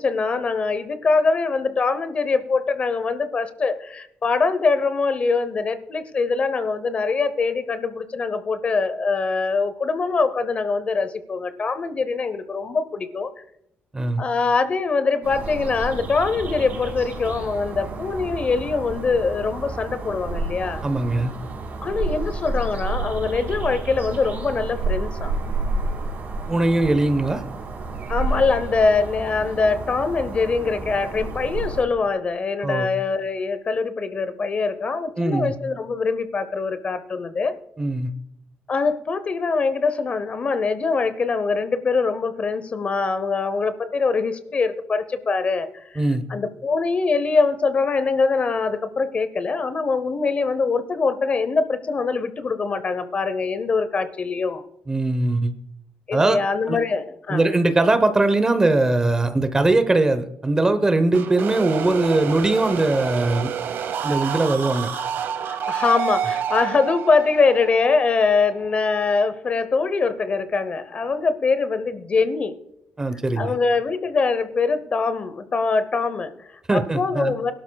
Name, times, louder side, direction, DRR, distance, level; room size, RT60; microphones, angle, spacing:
voice 1, 0.0-13.3 14.2-20.8 21.8-25.3 28.1-37.5 38.7-46.0 46.3-54.6 56.1-57.4 65.7-72.6 73.4-77.5, left 4 dB, 35° left, 11 dB, 0.8 m, -23 dB
sound 1, 15.2-31.8, right 3 dB, 50° right, 3.8 m, -30 dB
voice 2, 20.8-21.3 26.5-27.4 32.6-32.9 35.2-35.5 37.8-38.1 46.0-46.2 54.9-55.5 56.1-56.4 56.7-56.8 57.3-63.5 64.0-64.9 73.0-73.5 76.7-77.3, right 2 dB, 15° right, 10 dB, 0.8 m, -20 dB
sound 2, 61.1-68.8, right 8 dB, 70° right, 0.9 m, -29 dB
22.5 x 12.0 x 2.3 m, 0.78 s
cardioid pair, 155°, 4 cm